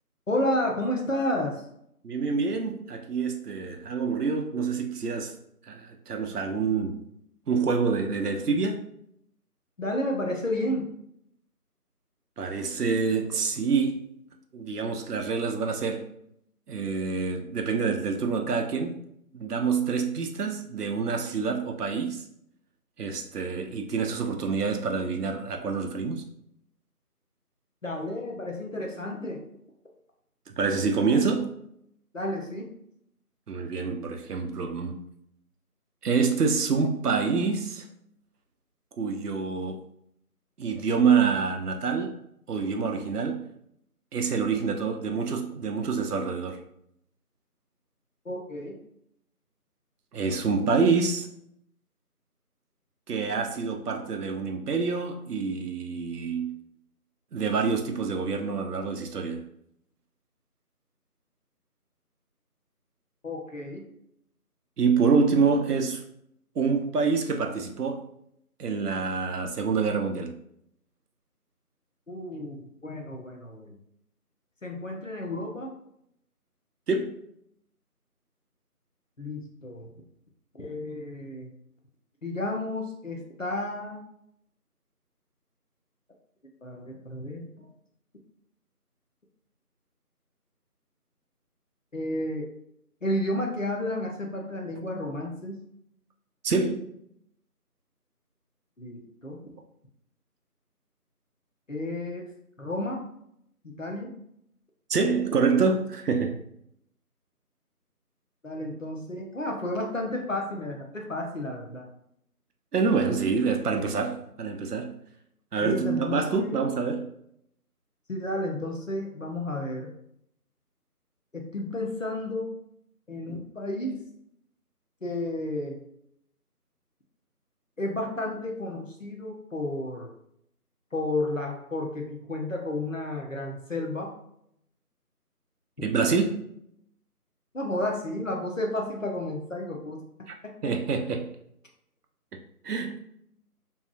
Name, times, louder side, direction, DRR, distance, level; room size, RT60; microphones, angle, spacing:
voice 1, 0.3-1.6 9.8-10.9 27.8-29.4 32.1-32.7 48.2-48.8 63.2-63.8 72.1-73.8 74.6-75.7 79.2-79.9 80.5-81.5 82.2-84.0 86.6-87.7 91.9-92.5 93.0-95.6 98.8-99.5 101.7-102.3 102.6-103.0 103.8-104.1 108.4-111.9 115.6-116.6 118.1-119.9 121.3-122.5 123.1-124.0 125.0-125.8 127.8-130.1 130.9-134.1 135.8-135.9 137.5-140.0 140.4-140.8, left 1 dB, 55° left, 1 dB, 0.6 m, -32 dB
voice 2, 2.0-5.3 5.7-7.0 7.5-8.8 12.4-14.0 14.5-16.0 16.7-19.0 19.3-22.2 23.0-26.2 30.6-31.5 33.5-35.0 36.0-37.9 39.0-39.8 40.6-42.2 42.5-43.5 44.1-46.6 50.1-51.3 53.1-56.5 57.3-59.4 64.8-66.0 66.6-68.0 68.6-70.3 76.9-77.2 96.4-96.9 104.9-106.4 112.7-114.9 115.5-117.1 135.8-136.4 140.3-140.4 140.6-141.3 142.6-143.1, right 5 dB, 75° right, 3 dB, 0.6 m, -26 dB
2.7 x 2.2 x 2.4 m, 0.73 s
figure-of-eight pair, 180°, 47 cm